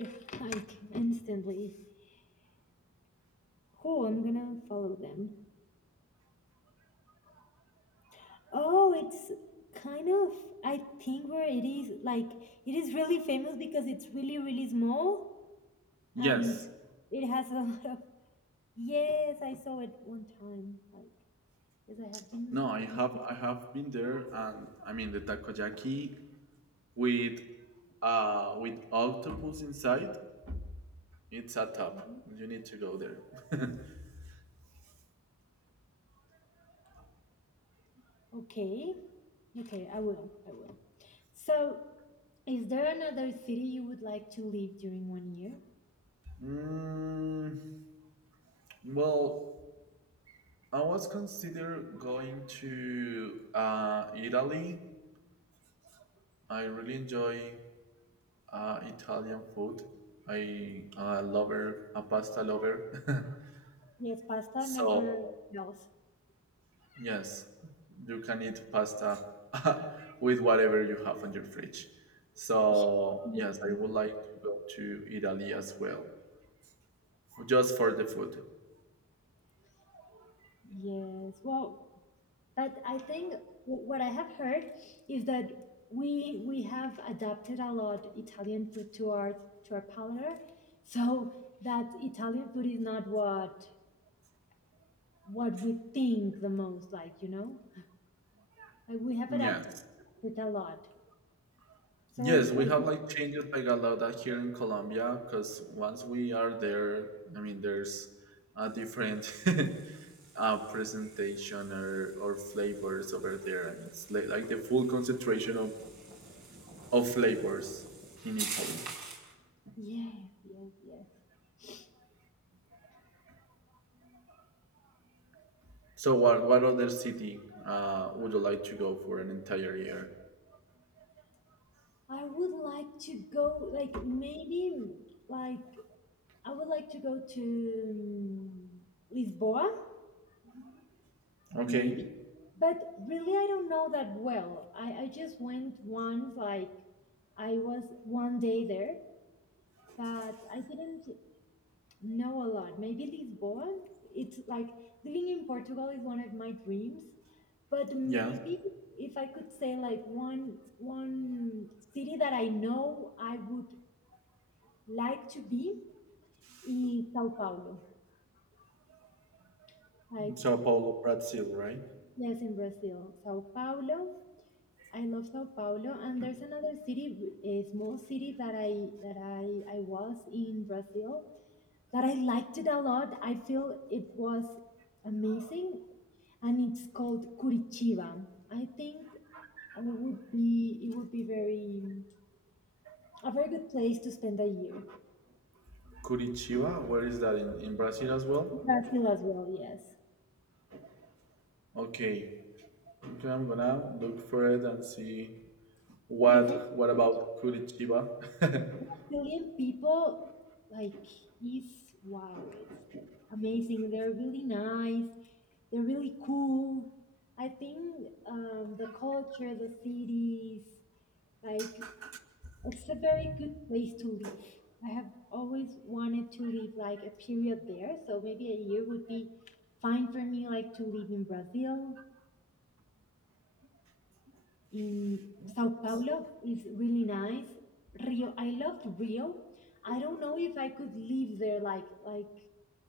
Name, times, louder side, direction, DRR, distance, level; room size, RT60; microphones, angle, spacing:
voice 1, 0.0-1.7 3.8-5.3 8.1-15.3 16.2-16.5 17.1-18.0 18.8-21.1 21.9-22.6 22.9-23.0 32.1-32.2 38.3-39.0 39.5-41.2 41.5-41.8 42.5-45.6 64.0-65.8 66.9-67.1 73.2-73.8 80.6-81.8 82.6-83.4 83.7-85.6 85.9-89.4 89.7-90.4 90.9-91.3 91.6-93.7 95.3-97.8 98.9-99.6 100.2-100.8 102.2-102.7 119.8-121.0 121.6-121.9 132.1-135.0 135.3-135.6 136.4-138.8 139.1-139.8 141.7-142.1 142.6-146.7 147.4-149.0 150.0-151.2 152.0-154.7 155.0-157.0 157.7-158.6 158.9-161.7 161.9-163.7 164.9-165.8 166.6-167.8 170.1-170.3 172.2-174.2 174.9-181.2 181.9-184.5 185.0-185.8 186.4-189.1 189.7-192.0 193.2-195.0 198.6-199.8 206.3-206.6 206.9-207.0 209.1-210.2 210.7-211.6 212.0-212.6 213.3-215.1 215.7-216.8 217.4-220.6 221.4-221.8 222.6-224.5 224.8-229.3 229.8-232.0 234.7-235.2 235.6-237.5 237.9-239.4 239.8-242.3, left 2 dB, 35° left, 5 dB, 1.2 m, -35 dB
voice 2, 16.2-16.6 22.1-22.2 22.5-26.1 27.0-27.4 28.0-30.1 30.5-30.6 31.3-32.0 32.3-33.8 36.9-37.0 46.4-47.6 48.8-49.4 50.7-54.8 56.5-57.6 58.5-59.8 60.3-63.3 64.8-65.0 67.0-67.4 68.0-69.2 69.5-71.9 72.4-74.1 74.4-76.1 77.3-78.4 80.1-80.2 98.6-98.7 99.3-99.6 102.2-108.1 108.6-110.1 110.4-115.7 116.9-117.8 118.2-118.8 126.0-130.1 140.5-140.7 141.5-142.0 149.9-150.0 158.1-158.4 166.5-166.7 170.2-171.8 185.3-185.4 189.3-189.8 192.9-193.2 196.0-198.5 200.7-200.9 201.7-202.3 203.0-205.3 206.1-208.9 210.9-211.0 212.3-213.1 221.6-222.1 224.2-224.4 235.4-235.5, right 3 dB, 75° right, 4 dB, 1.8 m, -32 dB
Med Speed Skid Crash OS, 108.6-119.3, right 4 dB, 40° right, 6.0 m, -47 dB
27.0 x 19.5 x 7.1 m, 1.2 s
head